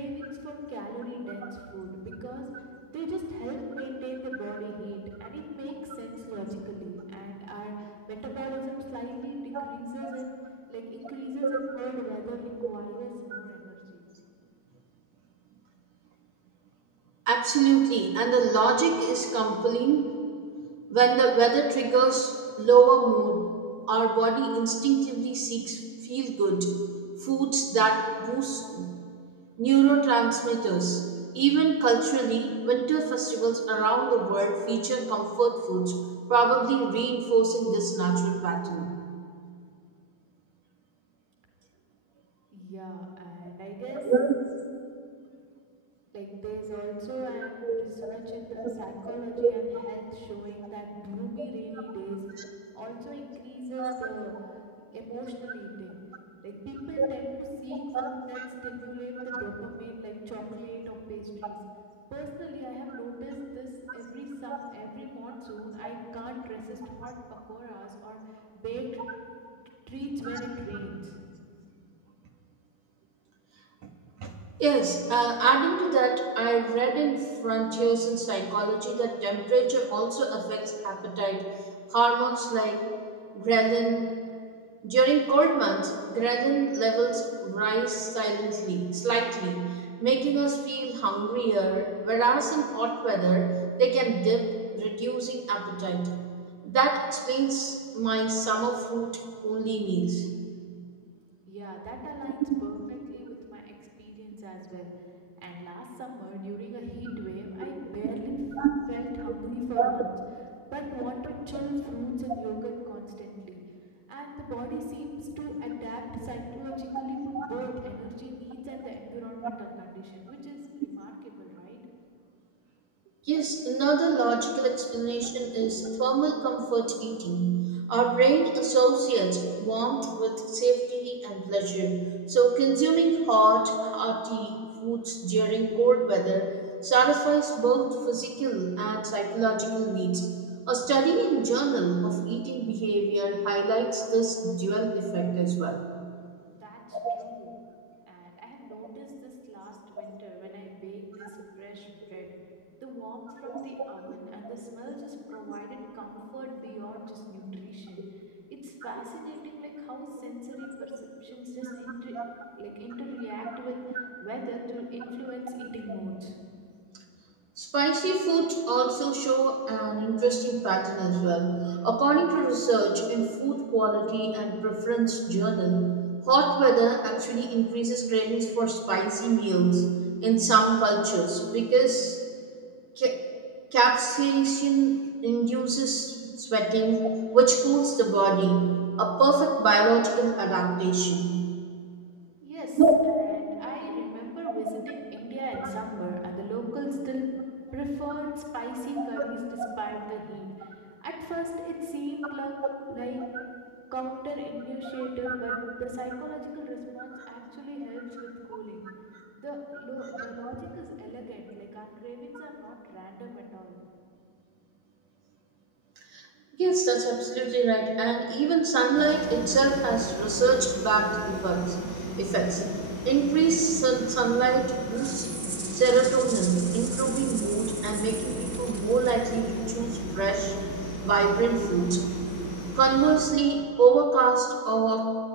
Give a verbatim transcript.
cravings for calorie dense food because they just help maintain the body heat, and it makes sense logically, and our metabolism slightly decreases in like increases in cold weather requires more energy. Absolutely, and the logic is compelling. When the weather triggers lower mood, our body instinctively seeks feel good foods that boost neurotransmitters. Even culturally, winter festivals around the world feature comfort foods, probably reinforcing this natural pattern. Yeah, and I guess like there's also an research in the psychology and health showing that gloomy rainy days also increases the emotional eating. Like people tend to seek food that stimulate the dopamine like chocolate or pastries. Personally, I have noticed this every sum every monsoon. I can't resist hot pakoras or baked treats when it rains. Yes, uh, adding to that, I read in Frontiers in Psychology that temperature also affects appetite. Hormones like ghrelin during cold months, ghrelin levels rise silently, slightly, making us feel hungrier, whereas in hot weather, they can dip, reducing appetite. That explains my summer fruit only meals. Yeah, that aligns perfectly with my experience as well. And last summer, during a heat wave, I barely f- felt hungry for months, but wanted chill fruits and yogurt constantly. And the body seems to adapt psychologically to both energy needs and the environmental condition, which is remarkable, right? Yes, another logical explanation is thermal comfort eating. Our brain associates warmth with safety and pleasure, so consuming hot, hearty foods during cold weather satisfies both physical and psychological needs. A study in Journal of Eating Behavior highlights this dual effect as well. That's true. And I have noticed this last winter when I baked this fresh bread. The warmth from the oven and the smell just provided comfort beyond just nutrition. It's fascinating like how sensory perceptions just inter like interact with weather to influence eating moods. Spicy foods also show an interesting pattern as well. According to research in Food Quality and Preference Journal, hot weather actually increases cravings for spicy meals in some cultures because ca- capsaicin induces sweating, which cools the body. A perfect biological adaptation. Yes, and I remember visiting India in summer, and the locals still preferred spicy curries despite the heat. At first, it seemed like, like counterintuitive, but the psychological response actually helps with cooling. The, lo- the logic is elegant, like our cravings are not random at all. Yes, that's absolutely right. And even sunlight itself has research backed effects. effects. Increased sun- sunlight boosts serotonin, improving mood and making people more likely to choose fresh, vibrant foods. Conversely, overcast or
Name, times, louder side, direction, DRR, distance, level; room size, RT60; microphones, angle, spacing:
voice 1, 0.0-10.4 10.7-14.1 42.5-44.0 46.1-52.2 52.8-54.3 54.9-56.0 56.4-57.3 57.6-61.6 62.1-67.1 67.5-68.9 69.9-71.2 101.5-104.9 105.4-108.5 108.9-110.1 110.6-113.6 114.1-121.8 125.5-125.6 146.4-147.5 148.1-152.4 152.8-158.1 158.5-160.9 161.2-162.2 162.6-166.4 192.4-192.8 193.1-197.3 197.7-202.5 202.9-203.2 203.9-208.8 209.3-213.8, right 1 dB, 80° right, 4 dB, 5.2 m, -38 dB
voice 2, 17.3-20.1 20.9-23.5 23.9-26.8 27.2-29.0 29.6-31.1 31.3-39.0 44.1-44.3 47.3-47.8 48.6-48.7 49.0-49.5 53.8-53.9 57.0-57.1 57.9-58.5 59.2-59.4 64.5-64.6 70.3-70.4 74.2-74.3 74.6-81.5 81.9-82.8 83.3-84.0 84.8-96.2 96.6-100.3 102.5-102.6 108.6-108.8 109.8-109.9 117.3-117.5 119.4-119.5 123.3-136.5 136.8-140.4 140.7-145.9 146.9-147.2 150.1-150.2 151.2-151.3 153.4-153.6 154.1-154.2 154.4-154.5 155.5-155.6 162.2-162.3 167.6-176.0 176.3-180.0 180.2-182.2 183.0-183.2 183.7-191.5 192.8-192.9 193.3-193.4 199.6-199.7 205.3-205.6 207.2-207.3 210.2-210.3 216.1-216.3 216.6-221.8 222.2-222.7 223.0-225.3 225.7-230.6 231.0-232.1 232.8-235.2, right 5 dB, 60° right, 3 dB, 2.7 m, -25 dB
sound 1, 218.9-233.2, equal, 80° left, 7.4 m, -35 dB
sound 2, 224.9-229.8, right 4 dB, 30° right, 1.5 m, -39 dB
25.0 x 19.5 x 10.0 m, 2.2 s
omnidirectional pair, 3.7 m